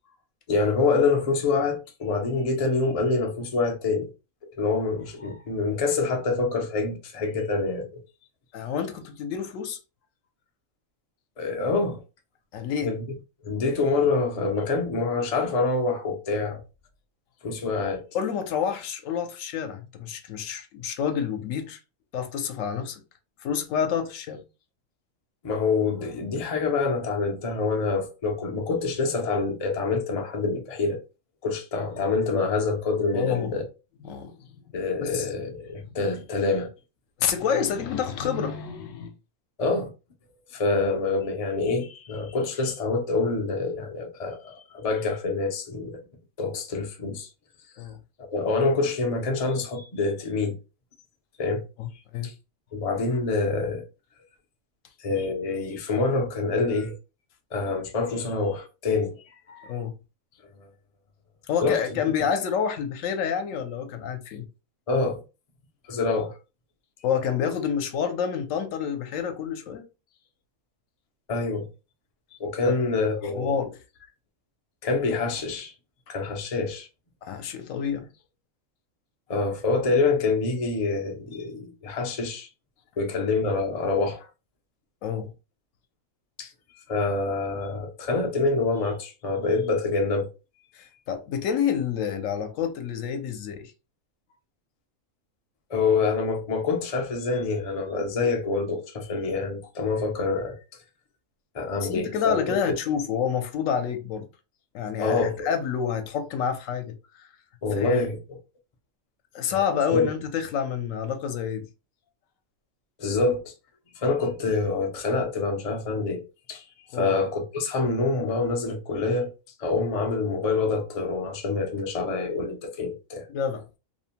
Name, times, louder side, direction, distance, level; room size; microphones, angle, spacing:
voice 1, 0.5-4.1 4.6-7.9 11.4-12.0 12.8-13.0 13.4-16.6 17.4-18.1 25.4-31.0 31.4-33.6 34.7-36.7 39.6-39.9 40.5-46.0 46.4-47.3 48.2-50.6 51.4-51.6 52.2-52.3 52.7-53.8 55.0-56.9 57.5-59.2 59.5-59.7 61.6-62.0 64.9-65.2 65.9-66.4 71.3-71.7 72.4-73.6 74.8-75.7 76.1-76.9 79.3-82.5 83.0-84.3 86.4-86.5 86.9-90.3 95.7-100.6 101.5-102.4 105.0-105.5 107.6-108.4 109.5-110.1 113.0-113.5 114.0-116.7 116.9-119.3 119.6-123.3, left 3 dB, 55° left, 0.4 m, -26 dB
voice 2, 8.5-9.8 12.5-12.9 18.1-21.8 22.1-23.0 23.4-24.4 33.1-33.5 34.0-35.3 37.2-39.1 47.8-48.0 51.8-52.3 59.6-59.9 61.5-64.4 67.0-69.8 72.6-72.7 73.3-73.8 77.2-78.1 85.0-85.3 90.7-93.7 101.8-104.3 104.7-107.3 107.7-108.0 109.3-111.7 116.9-117.1 123.3-123.7, left 7 dB, 75° left, 0.9 m, -28 dB
2.8 x 2.0 x 2.8 m
omnidirectional pair, 1.4 m